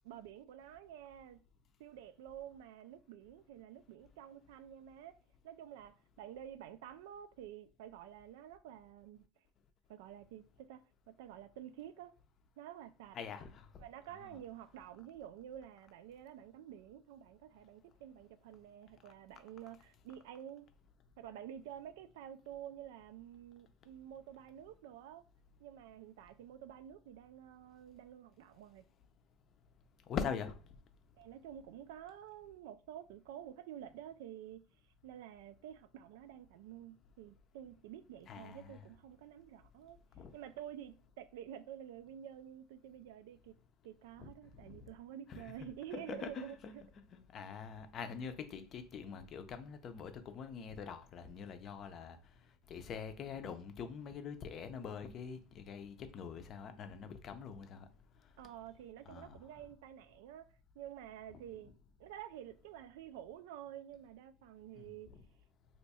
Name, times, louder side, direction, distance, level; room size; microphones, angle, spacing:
voice 1, 0.0-1.4 1.8-5.2 5.4-9.2 9.9-10.8 11.2-12.2 12.6-13.2 13.8-20.7 21.2-25.2 25.6-28.9 31.2-34.6 35.0-40.0 40.3-43.5 43.8-46.6 58.4-60.5 60.7-61.7 62.0-65.1, right 10 dB, 85° right, 0.3 m, -50 dB
voice 2, 13.1-13.7 14.1-14.4 30.1-30.6 38.3-38.9 40.2-40.3 44.2-44.3 44.6-44.9 45.3-46.7 47.3-52.2 52.7-57.9 59.1-59.4 64.8-65.2, left 6 dB, 35° left, 0.5 m, -44 dB
2.8 x 2.3 x 4.1 m
cardioid pair, 150°, 0 cm